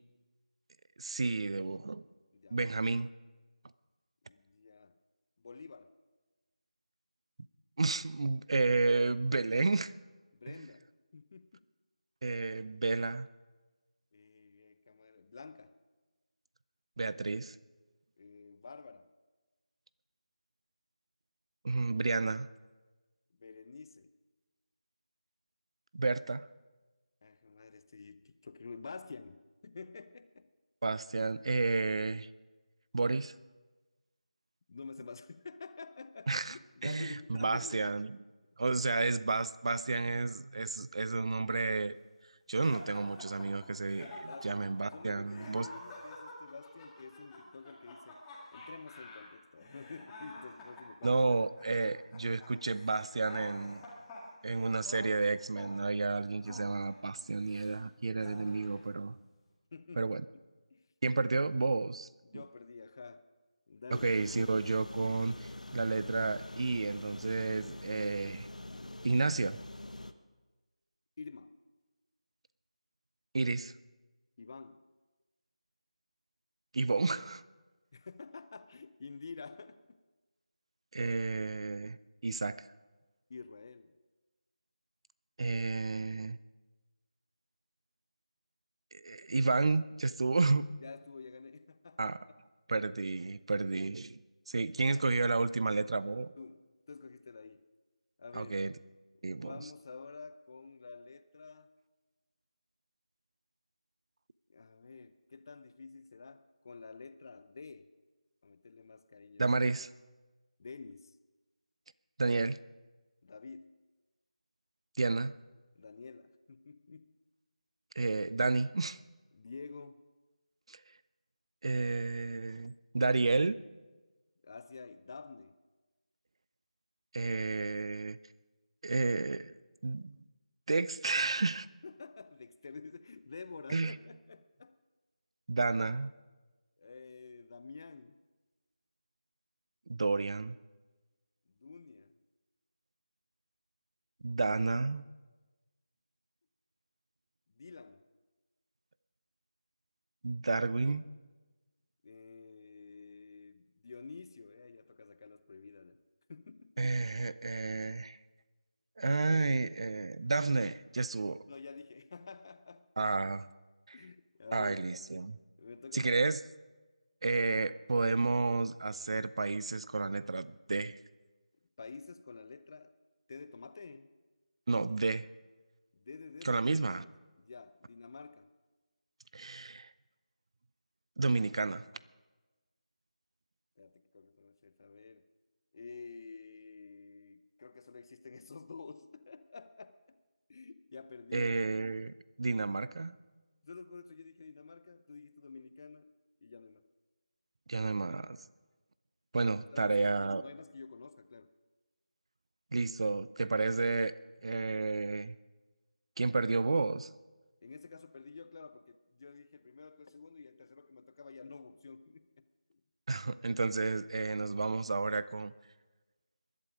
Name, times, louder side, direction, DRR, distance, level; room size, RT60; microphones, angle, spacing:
voice 1, 1.0-2.1 2.5-3.1 7.8-9.9 12.2-13.3 17.0-17.5 21.6-22.5 25.9-26.5 30.8-32.3 32.9-33.3 36.3-36.6 36.8-38.2 38.6-42.0 42.5-45.7 51.0-53.8 54.4-59.2 60.0-60.2 61.0-62.4 64.0-65.4 65.7-68.5 69.0-69.6 73.3-73.7 76.7-77.4 80.9-82.0 82.2-82.6 85.4-86.4 88.9-90.7 92.0-92.2 92.7-94.2 94.5-96.3 98.4-98.7 99.2-99.5 109.4-109.9 112.2-112.6 115.0-115.3 118.0-119.0 120.7-120.8 121.6-123.6 127.1-128.2 128.8-129.5 129.8-130.2 130.7-131.7 133.7-134.0 135.5-136.1 139.9-140.6 144.2-145.0 150.2-151.0 156.8-158.2 159.0-161.4 163.0-163.5 163.9-164.0 164.5-165.4 165.9-166.4 167.2-171.0 174.7-175.3 176.4-177.0 179.3-179.9 181.2-181.8 191.3-193.1 197.7-198.4 199.3-200.4 202.7-204.1 204.4-205.4 206.2-207.1 213.1-215.5, right 3 dB, 50° right, 16 dB, 0.5 m, -31 dB
voice 2, 2.3-2.9 4.2-4.9 5.4-5.9 10.3-11.6 14.1-15.7 18.2-19.1 23.4-24.1 27.2-30.5 34.7-38.0 44.3-48.2 48.5-51.2 59.7-60.4 60.7-60.8 62.2-63.2 63.7-64.6 71.2-71.5 74.4-74.8 77.9-79.8 83.3-83.9 90.8-92.2 96.4-97.6 98.2-98.6 99.2-101.7 104.5-107.9 108.4-109.4 110.6-111.2 113.2-113.7 115.7-117.1 119.3-120.0 124.4-125.6 131.8-134.7 136.8-138.2 141.5-142.1 147.6-148.1 152.0-156.0 156.3-156.9 161.5-162.9 163.9-164.9 165.6-166.3 171.8-172.9 173.3-174.1 175.9-177.1 177.4-178.5 183.8-185.2 185.7-190.2 190.5-191.5 193.6-196.1 196.4-196.9 199.7-201.5 207.6-212.8, left 4 dB, 35° left, 13 dB, 0.6 m, -49 dB
sound 1, 42.6-57.8 58.2-58.9, left 1 dB, 10° left, 2.1 m, -49 dB
sound 2, 63.9-70.1, left 1 dB, 90° left, 1.1 m, -45 dB
20.0 x 11.0 x 5.1 m, 1.2 s
figure-of-eight pair, 165°, 4 cm